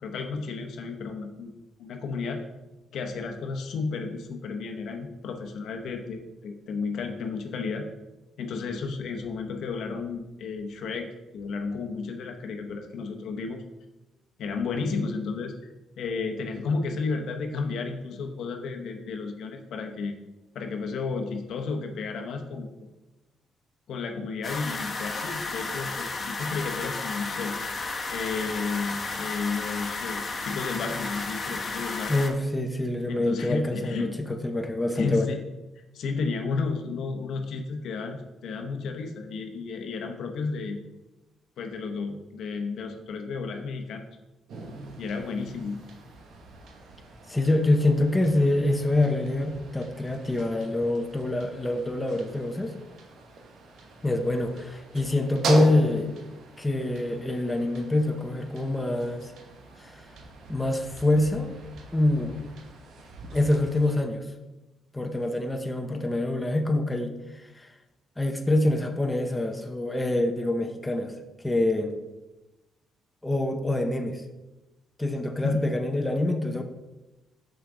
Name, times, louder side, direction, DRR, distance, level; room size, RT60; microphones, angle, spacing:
voice 1, 0.0-1.5 1.8-2.4 2.9-7.9 8.4-13.6 14.4-15.6 16.0-20.1 20.5-22.7 23.9-27.5 28.1-32.2 33.3-34.1 35.0-35.4 35.9-40.8 41.6-44.1 45.0-45.8 75.4-75.6, left 4 dB, 75° left, 4 dB, 0.8 m, -32 dB
sound 1, 24.4-32.3, left 3 dB, 40° left, 1.0 m, -33 dB
voice 2, 32.1-35.3 47.3-52.7 54.0-56.1 56.6-59.3 59.8-60.1 60.5-61.5 61.9-62.4 63.3-64.2 64.9-67.7 68.2-71.1 71.4-71.9 73.2-74.2 75.0-76.6, left 1 dB, 10° left, 4 dB, 0.7 m, -25 dB
sound 2, 44.5-64.0, right 3 dB, 70° right, 1.1 m, -40 dB
6.2 x 6.0 x 3.8 m, 1.0 s
cardioid pair, 90°, 0 cm